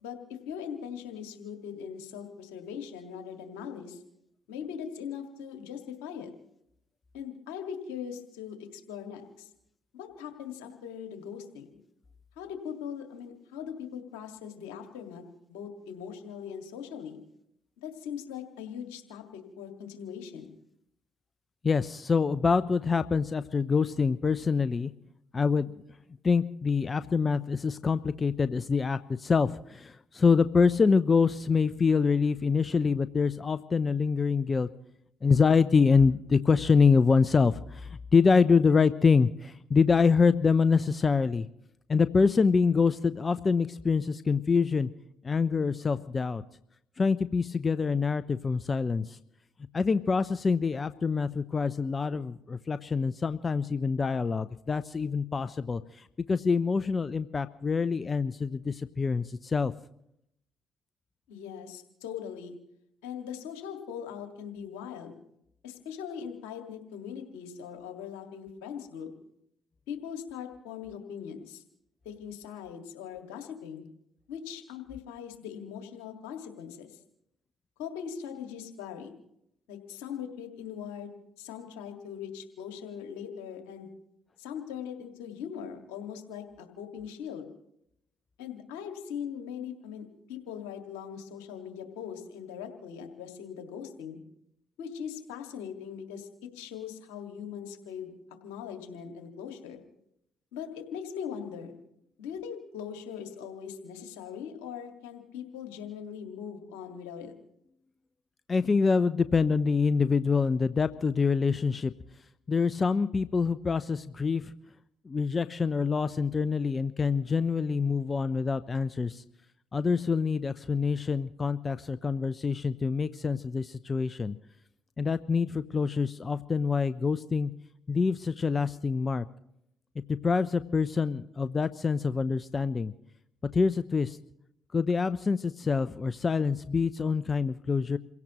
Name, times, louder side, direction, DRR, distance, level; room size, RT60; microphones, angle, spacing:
voice 1, 0.0-4.0 4.5-6.3 7.1-9.5 9.9-11.7 12.4-17.2 17.8-20.5 61.3-62.6 63.0-65.1 65.6-69.1 69.9-71.6 72.1-73.9 74.3-76.9 77.8-79.1 79.7-83.9 84.4-87.5 88.4-94.2 94.8-98.1 98.4-99.8 100.5-101.8 102.2-107.3, left 8 dB, 85° left, 5 dB, 1.9 m, -40 dB
voice 2, 21.6-24.9 25.3-25.7 26.2-34.7 35.2-41.5 41.9-44.9 45.2-46.4 47.0-49.2 49.7-59.7 108.5-111.9 112.5-114.5 115.0-119.2 119.7-124.4 125.0-127.5 127.9-129.3 130.1-132.9 133.5-134.2 134.7-138.0, left 5 dB, 35° left, 13 dB, 0.6 m, -26 dB
28.5 x 16.5 x 3.0 m, 0.78 s
hypercardioid pair, 50°, 0 cm